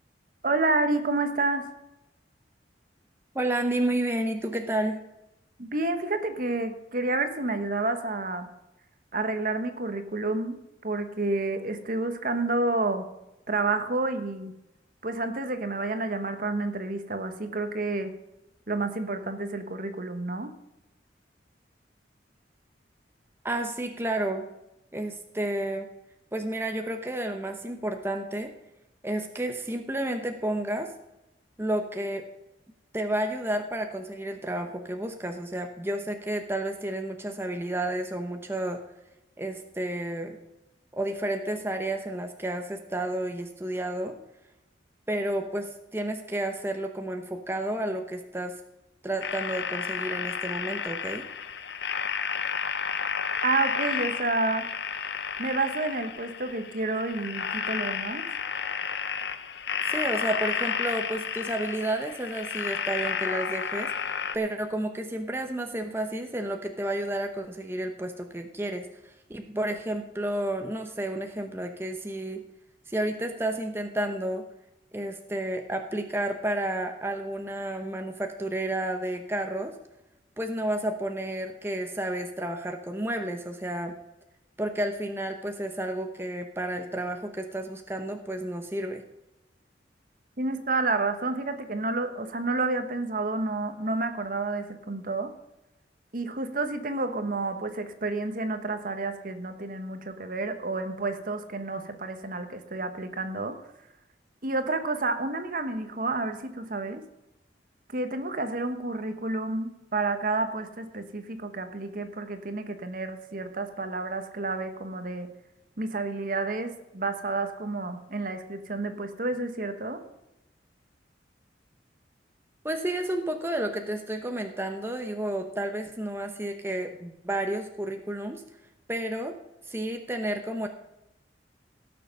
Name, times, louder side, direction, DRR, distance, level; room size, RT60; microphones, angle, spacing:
voice 1, 0.4-1.7 5.6-8.5 9.1-10.6 10.8-13.0 13.5-14.5 15.0-18.1 18.7-20.5 53.4-54.7 55.4-58.2 90.4-95.3 96.1-103.6 104.4-107.0 107.9-115.3 115.8-120.0, right 3 dB, 50° right, 8 dB, 1.2 m, -29 dB
voice 2, 3.3-5.0 23.4-24.5 24.9-25.9 26.3-28.5 29.0-30.9 31.6-32.2 32.9-38.8 39.4-40.4 40.9-44.2 45.1-48.6 49.0-51.2 59.9-72.4 72.9-74.5 74.9-79.7 80.4-84.0 84.6-89.0 122.6-128.4 128.9-129.3 129.7-130.7, right 1 dB, 15° right, 5 dB, 0.8 m, -31 dB
sound 1, 49.2-64.4, left 6 dB, 70° left, 0.8 m, -32 dB
17.0 x 6.8 x 5.4 m, 0.93 s
head